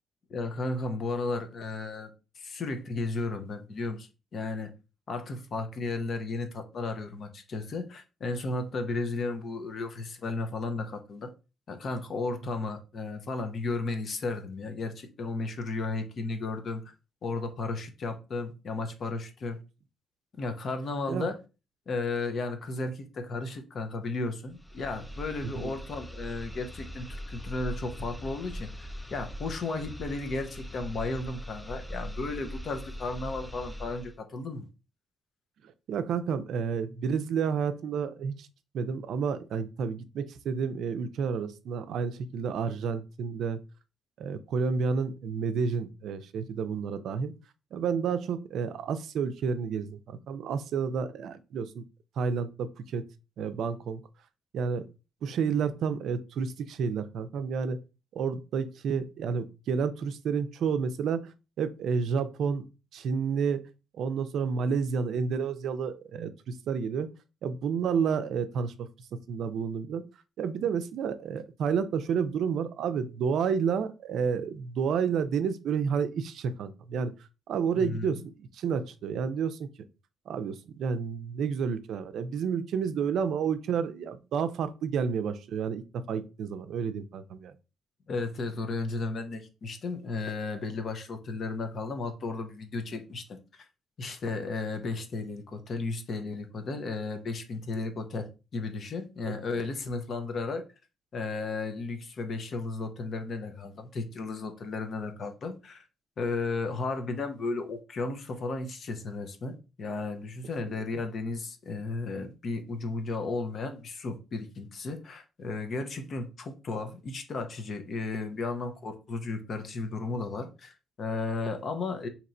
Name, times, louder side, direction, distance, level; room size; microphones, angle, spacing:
voice 1, 0.3-4.7 5.1-11.3 11.7-16.9 17.2-19.6 20.4-21.4 21.9-34.7 77.7-78.2 88.1-93.7 94.0-100.6 101.1-105.8 106.2-122.1, left 3 dB, 50° left, 0.7 m, -34 dB
sound 1, 24.5-34.2, equal, 5° left, 0.3 m, -41 dB
voice 2, 35.6-38.5 38.7-43.6 44.2-47.3 47.7-51.8 52.2-53.0 53.4-54.0 54.5-54.8 55.2-57.8 58.1-62.6 62.9-63.6 64.0-67.1 67.4-68.9 69.3-70.0 70.4-77.1 77.5-79.7 80.3-87.5 99.3-99.4 110.6-111.0, right 6 dB, 70° right, 0.4 m, -30 dB
2.9 x 2.5 x 4.2 m
cardioid pair, 105°, 0 cm